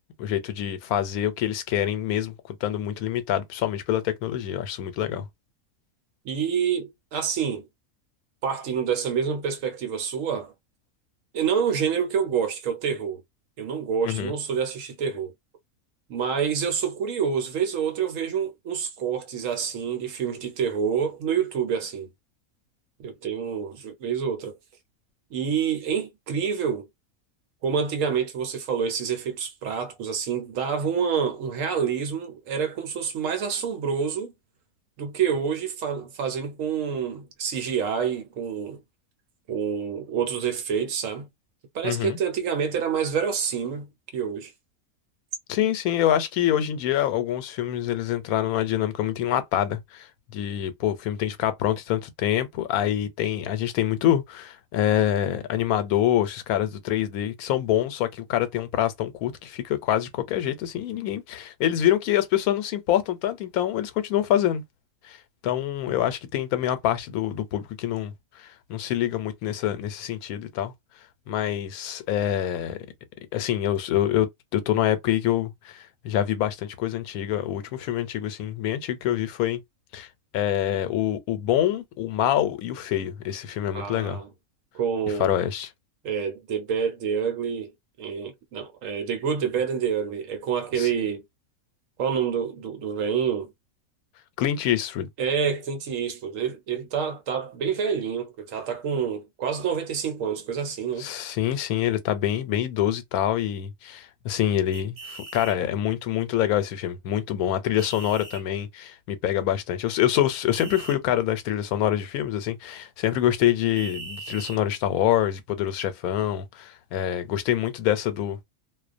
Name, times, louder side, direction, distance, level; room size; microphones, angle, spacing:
voice 1, 0.2-5.3 14.0-14.3 41.8-42.2 45.5-64.6 65.0-65.2 65.4-68.1 68.4-70.7 71.3-72.8 73.3-79.6 79.9-80.1 80.3-84.2 85.1-85.7 90.7-90.9 94.4-95.1 101.0-118.4, left 11 dB, 90° left, 1.0 m, -26 dB
voice 2, 6.2-7.7 8.4-10.5 11.3-13.2 13.6-15.3 16.1-22.1 23.0-24.5 25.3-26.9 27.6-34.3 35.0-38.8 39.5-41.3 41.7-44.5 83.7-84.3 84.7-85.3 86.0-87.7 88.0-91.2 92.0-93.5 95.2-101.1, right 7 dB, 70° right, 1.0 m, -27 dB
sound 1, 104.7-105.6 107.8-108.4 110.5-111.0 113.8-114.6, right 3 dB, 40° right, 0.8 m, -39 dB
2.3 x 2.2 x 2.5 m
omnidirectional pair, 1.5 m